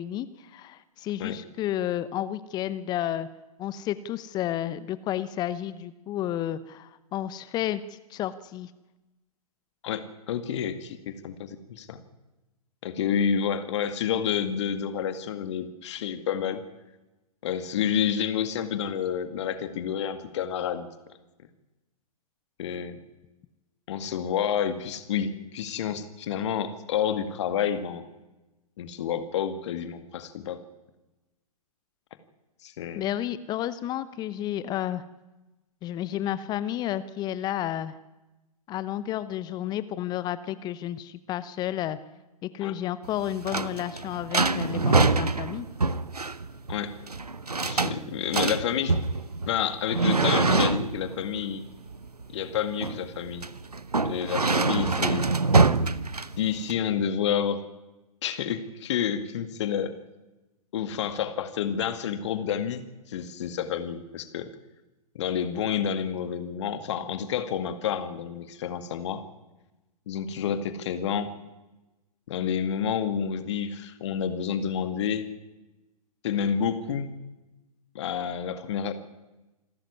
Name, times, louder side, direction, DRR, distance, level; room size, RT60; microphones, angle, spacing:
voice 1, 0.0-3.3 3.6-8.7 32.9-35.0 35.8-38.0 38.7-42.0 42.4-45.7, left 12 dB, 20° left, 15 dB, 0.9 m, -31 dB
voice 2, 9.8-12.0 12.8-16.6 17.4-20.9 22.6-23.0 23.9-28.1 28.8-30.6 32.6-33.1 42.6-42.8 46.7-46.9 47.6-48.9 49.5-51.7 52.3-53.5 54.0-55.3 56.4-57.6 58.2-59.9 60.7-64.5 65.1-69.2 70.1-71.3 72.3-75.3 76.2-77.1 77.9-78.9, left 8 dB, 50° left, 10 dB, 2.0 m, -29 dB
sound 1, 43.0-56.7, right 3 dB, 90° right, 0.9 m, -25 dB
27.0 x 13.0 x 9.7 m, 1.1 s
figure-of-eight pair, 120°, 19 cm